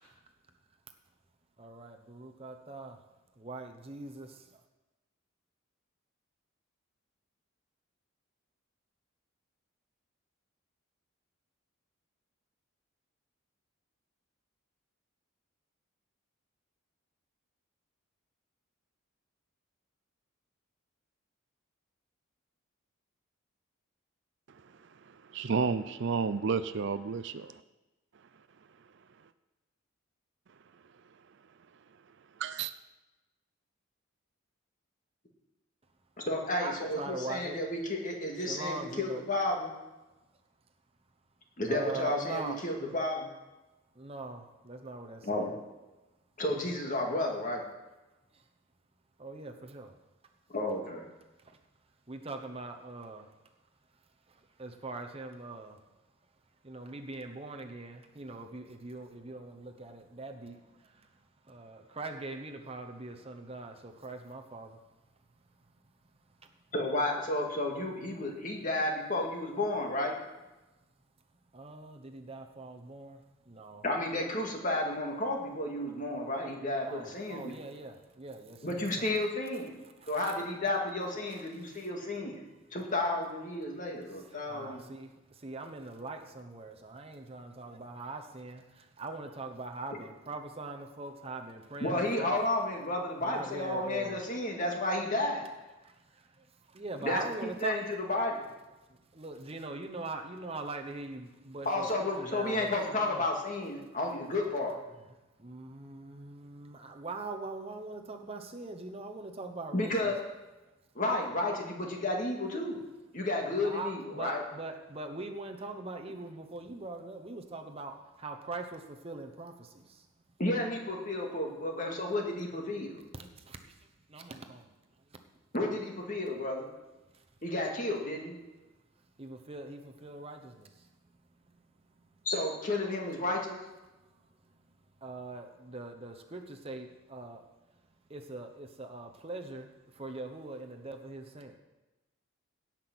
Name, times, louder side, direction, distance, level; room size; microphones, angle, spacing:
voice 1, 1.6-2.9 3.4-4.5 36.6-37.6 38.5-39.2 41.7-43.0 43.9-45.6 48.3-48.4 49.2-49.9 51.4-51.5 52.1-53.3 54.3-55.8 56.6-61.1 61.5-64.8 71.5-73.8 76.8-79.2 80.0-80.3 81.3-81.9 84.1-92.3 93.2-94.2 95.8-97.8 98.9-103.2 105.4-110.1 113.6-120.1 123.1-124.7 127.1-127.2 129.2-130.9 135.0-137.4 138.1-141.6, right 3 dB, 25° right, 0.9 m, -42 dB
voice 2, 25.1-27.6 32.4-32.7, right 5 dB, 55° right, 0.5 m, -31 dB
voice 3, 36.3-39.7 41.6-43.3 45.2-45.5 46.4-47.6 50.5-51.0 66.7-70.2 73.8-77.5 78.6-79.7 80.1-82.4 82.7-84.8 91.8-95.4 97.0-97.8 98.1-98.4 101.7-104.7 109.7-110.1 111.0-112.8 113.1-114.4 120.4-123.0 125.5-126.7 127.4-128.3 132.3-133.6, left 2 dB, 40° left, 2.1 m, -32 dB
17.0 x 6.0 x 6.2 m
head